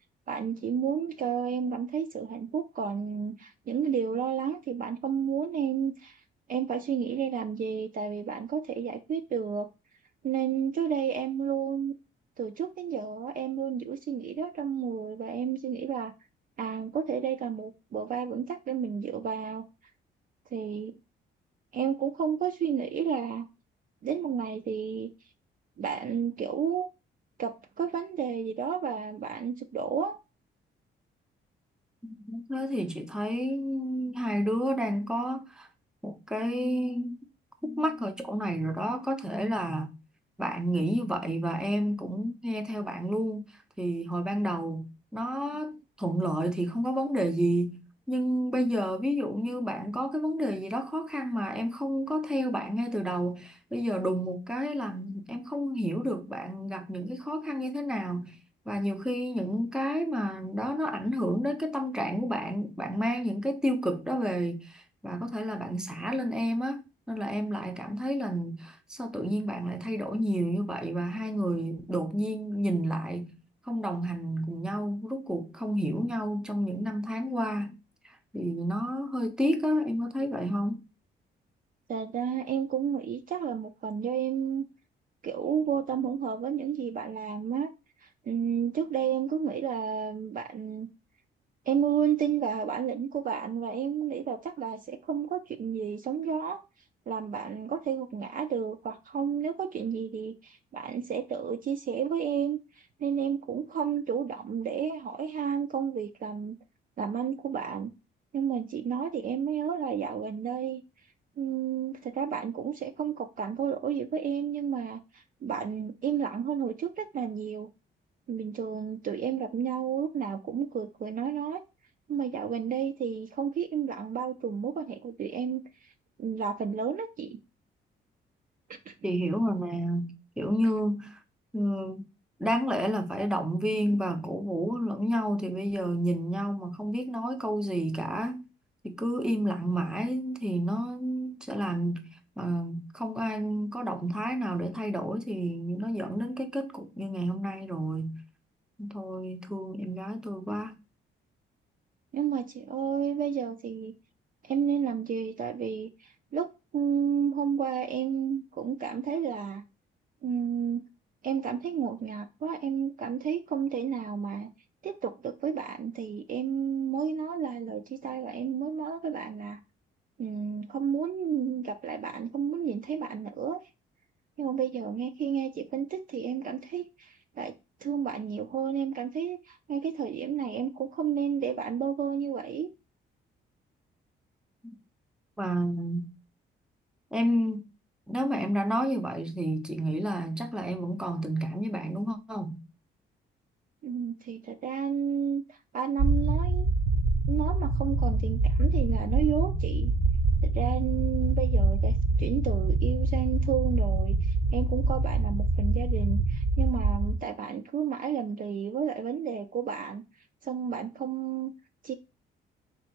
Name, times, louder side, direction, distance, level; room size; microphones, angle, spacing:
voice 1, 0.3-6.2 6.5-9.7 10.2-11.9 12.4-16.1 16.6-19.6 20.5-20.9 21.7-23.5 24.0-25.1 25.8-26.9 27.4-30.2 81.9-84.6 85.2-87.7 88.0-90.9 91.7-96.6 97.1-106.5 107.0-107.9 108.3-110.8 111.4-117.7 118.3-121.6 122.1-125.6 126.2-127.4 128.7-128.9 152.1-153.9 154.4-159.6 160.2-160.8 161.2-164.5 164.8-169.6 170.2-173.6 174.4-177.5 177.8-182.7 193.8-196.7 197.3-199.9 200.4-210.0 210.4-211.5 211.8-211.9, right 7 dB, 45° right, 0.4 m, -31 dB
voice 2, 32.0-35.7 36.0-37.2 37.6-39.9 40.4-43.5 43.8-47.8 48.1-58.4 58.7-73.3 73.7-77.7 78.3-80.8 129.0-131.2 131.5-132.0 132.4-138.5 138.8-142.1 142.4-148.2 148.8-150.7 184.6-184.7 185.4-186.1 187.1-187.7 188.1-192.6, equal, 5° right, 0.6 m, -30 dB
carmelo pampillonio seismic reel, 196.0-207.1, right 3 dB, 80° right, 0.8 m, -25 dB
3.4 x 2.6 x 4.4 m
cardioid pair, 90°, 20 cm